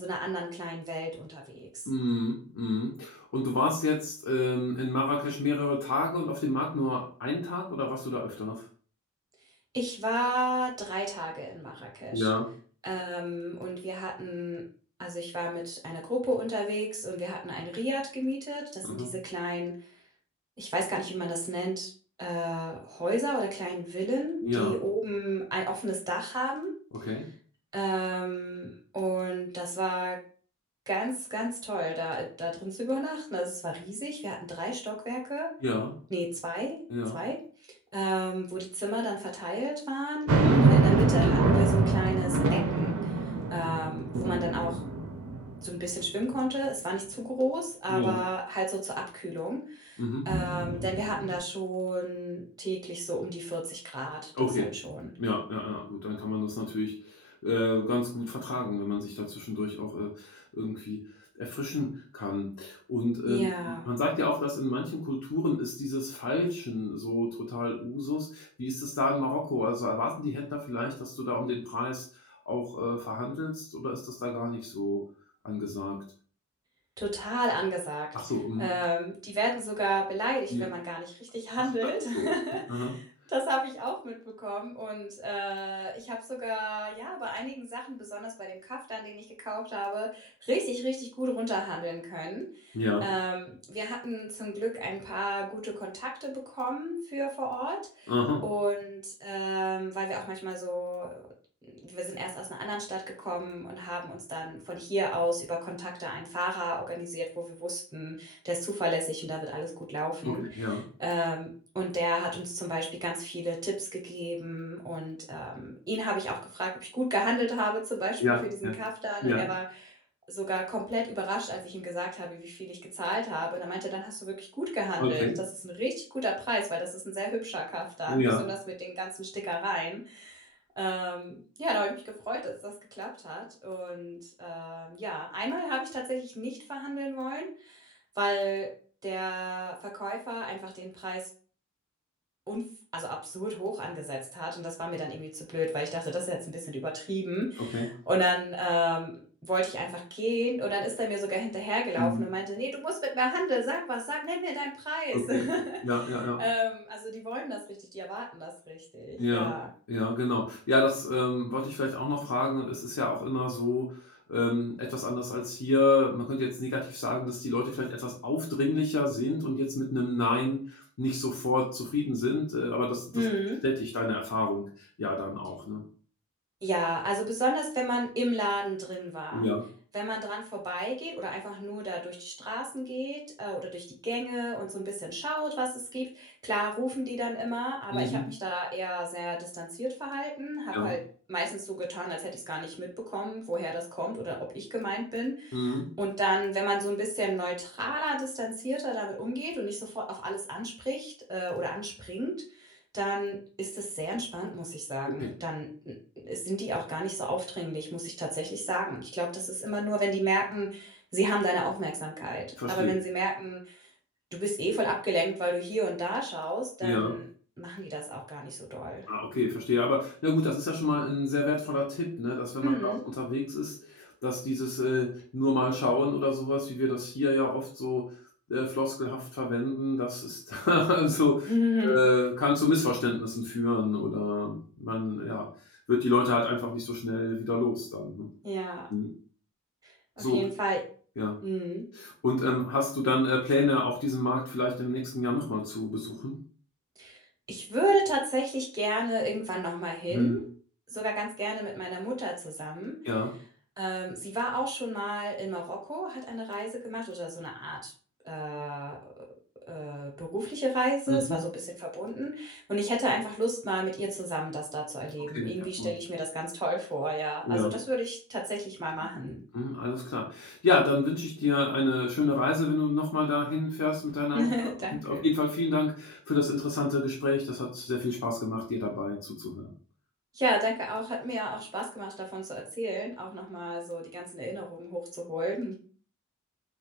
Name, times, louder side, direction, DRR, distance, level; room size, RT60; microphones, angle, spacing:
voice 1, 0.0-1.8 9.7-12.3 12.8-14.6 15.0-19.7 20.6-21.9 22.2-26.7 27.0-27.1 27.7-30.2 30.9-35.5 36.1-36.8 37.1-37.4 37.9-40.3 40.6-44.8 45.6-55.1 63.3-63.8 77.0-78.1 78.6-83.0 83.3-92.8 93.0-98.1 98.4-101.2 101.8-119.9 120.3-125.3 125.6-130.5 130.8-138.7 139.0-141.3 142.5-142.7 142.9-156.1 156.4-159.7 173.1-173.6 176.6-179.5 179.9-191.0 191.3-205.9 206.2-213.9 214.3-217.2 217.6-219.1 222.6-223.0 231.5-232.0 238.4-238.9 240.2-240.8 241.4-241.8 247.0-247.2 247.5-250.5 250.9-253.0 253.8-257.9 258.2-259.0 259.7-269.4 274.3-275.2 280.3-285.7, right 1 dB, 15° right, 1 dB, 0.6 m, -32 dB
voice 2, 1.9-8.6 12.1-12.5 18.9-19.1 24.4-24.7 27.0-27.2 35.6-35.9 36.9-37.2 40.4-40.7 47.9-48.2 50.0-50.3 54.3-54.7 55.2-61.0 61.4-63.5 63.9-75.0 75.4-76.0 78.1-78.7 80.5-80.7 82.1-82.3 82.7-82.9 92.7-93.1 98.1-98.4 110.2-110.8 118.2-118.7 119.2-119.4 125.0-125.3 128.1-128.4 147.6-147.9 152.0-152.2 155.1-156.4 159.2-159.5 159.9-173.2 173.6-175.8 179.3-179.6 187.9-188.2 190.7-190.9 195.5-195.9 205.2-205.3 212.6-212.9 216.8-217.1 219.1-228.0 228.5-231.5 231.8-235.5 235.9-238.3 238.9-239.1 240.2-240.4 241.2-241.4 241.9-246.4 250.1-250.4 253.0-253.3 261.1-261.4 265.3-265.5 265.8-265.9 267.5-267.7 269.5-274.5 275.0-279.7, left 2 dB, 75° left, -1 dB, 0.5 m, -29 dB
sound 1, 40.3-45.8 46.3-46.4 50.3-51.4, right 3 dB, 75° right, 0.4 m, -25 dB
2.3 x 2.1 x 2.8 m, 0.42 s
head